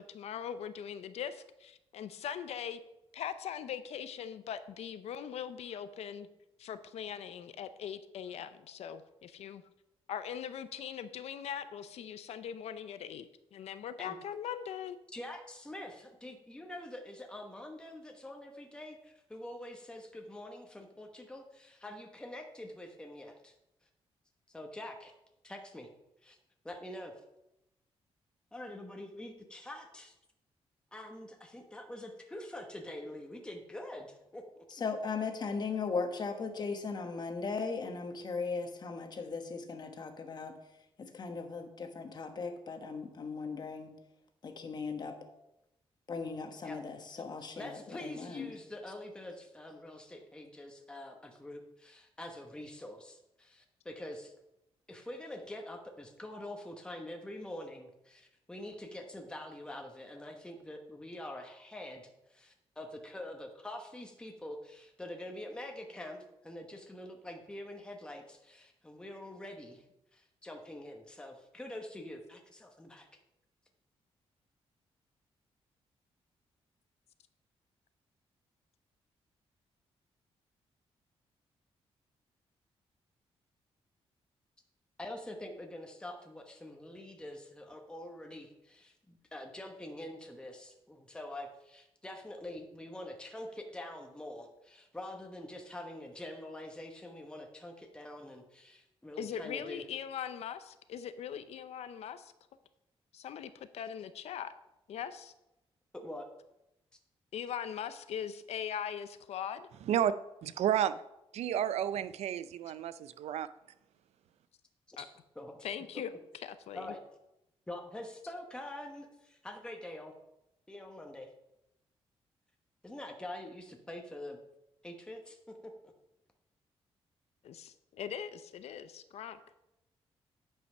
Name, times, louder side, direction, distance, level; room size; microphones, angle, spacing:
voice 1, 0.0-2.8 3.1-6.3 6.6-9.6 10.1-15.0 99.2-102.3 103.1-104.5 104.9-105.3 107.3-109.7 115.0-115.1 115.6-116.9 127.5-129.4, left 8 dB, 80° left, 0.6 m, -41 dB
voice 2, 15.1-23.5 24.5-25.1 25.4-25.9 26.7-27.1 28.5-30.1 30.9-34.6 46.6-46.8 47.6-54.3 54.9-69.8 70.1-73.1 85.0-99.8 105.9-106.3 114.9-115.1 115.3-115.6 116.7-117.0 117.7-120.1 120.7-121.3 122.8-124.4 124.8-125.4 125.6-125.7, left 1 dB, 10° left, 1.0 m, -45 dB
voice 3, 34.7-40.5 41.0-43.9 44.4-45.2 46.1-48.5, left 4 dB, 40° left, 1.3 m, -38 dB
voice 4, 110.4-111.0 111.3-113.5, right 10 dB, 90° right, 0.5 m, -31 dB
9.4 x 5.6 x 5.5 m
cardioid pair, 125°, 11 cm